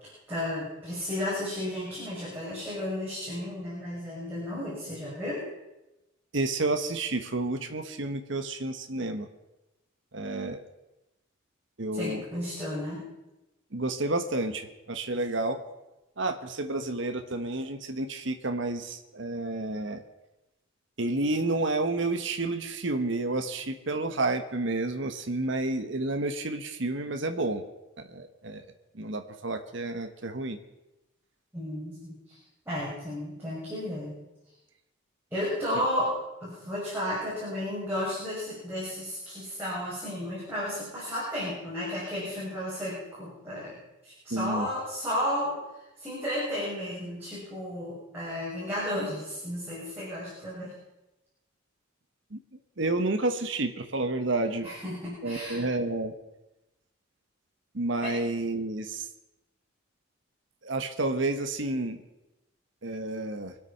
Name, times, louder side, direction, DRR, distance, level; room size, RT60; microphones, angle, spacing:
voice 1, 0.3-5.4 11.9-13.0 31.5-32.4 32.7-34.2 35.3-36.1 36.4-45.5 46.0-50.7 54.6-55.6 58.0-58.1, left 1 dB, 10° right, -10 dB, 5.8 m, -33 dB
voice 2, 6.3-9.3 10.1-10.6 11.8-12.2 13.7-15.6 16.2-20.0 21.0-27.6 28.0-28.7 28.9-30.6 35.8-35.9 44.3-44.7 52.3-52.4 52.8-54.7 55.2-56.1 57.7-59.1 60.6-62.0 62.8-63.6, right 2 dB, 65° right, 7 dB, 1.2 m, -30 dB
24.0 x 8.6 x 5.8 m, 0.99 s
head